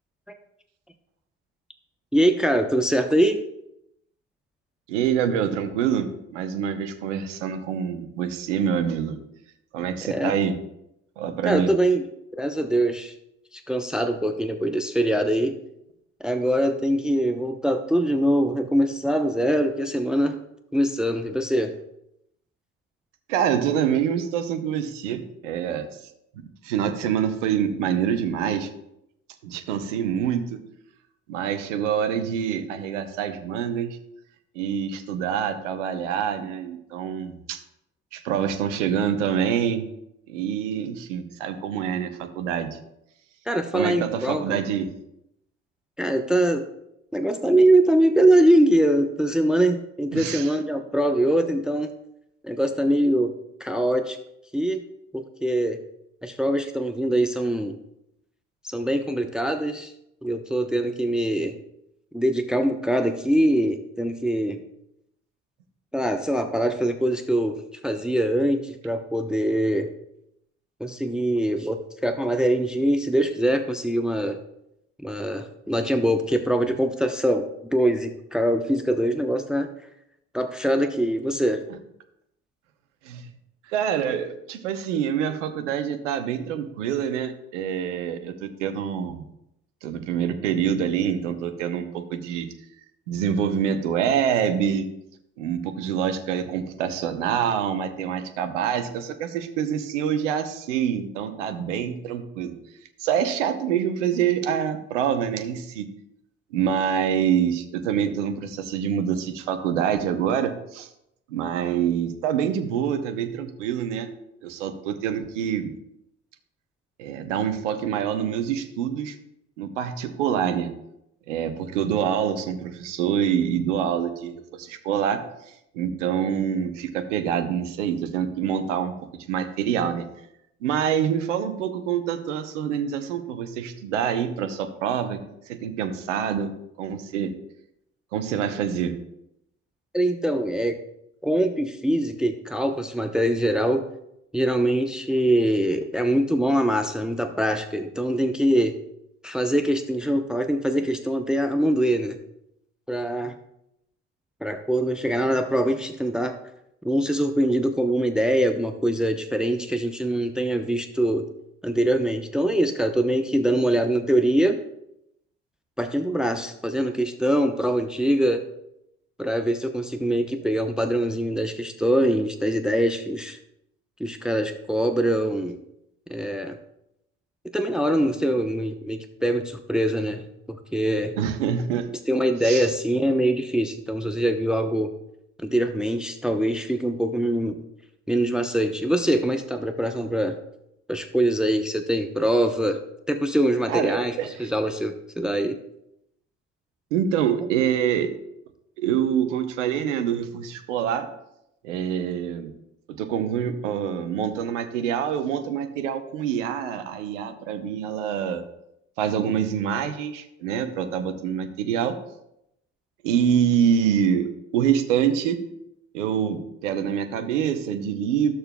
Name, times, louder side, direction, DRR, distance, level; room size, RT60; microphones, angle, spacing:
voice 1, 2.1-3.4 10.0-10.4 11.4-12.1 12.3-13.1 13.5-15.5 16.2-20.4 20.7-21.7 43.5-44.6 46.0-46.7 47.1-51.9 52.4-53.3 53.6-54.2 54.5-54.8 55.1-55.8 56.2-57.8 58.6-59.9 60.2-61.6 62.1-64.6 65.9-69.9 70.8-74.4 75.0-79.7 80.3-81.6 139.9-140.8 141.2-143.8 144.3-148.8 149.2-152.2 152.9-153.3 154.4-156.4 156.8-161.2 161.6-164.6 165.8-168.4 169.2-173.4 174.0-175.6 176.1-176.6 177.5-181.1 182.1-184.9 185.4-187.6 188.1-190.4 190.9-192.8 193.1-195.6, right 1 dB, ahead, 7 dB, 0.8 m, -23 dB
voice 2, 4.9-9.2 9.7-10.6 11.2-11.7 23.3-25.9 26.6-28.7 29.4-30.6 31.3-34.0 34.5-37.6 38.1-39.9 40.3-42.7 43.7-44.9 50.1-50.5 83.0-83.2 83.7-89.2 89.8-92.5 93.1-94.9 95.4-102.5 103.0-105.9 106.5-110.9 111.3-114.1 114.4-115.7 117.0-119.2 119.6-120.7 121.3-125.2 125.7-128.9 129.3-130.1 130.6-135.2 135.5-136.5 136.8-137.3 138.1-139.0 181.2-181.9 182.4-182.7 193.7-194.5 196.9-198.1 198.8-201.1 201.6-202.5 203.0-208.4 209.0-212.0 213.0-215.4 215.9-218.3, right 8 dB, 85° right, 8 dB, 0.8 m, -26 dB
14.5 x 6.6 x 2.3 m, 0.80 s
hypercardioid pair, 50°, 36 cm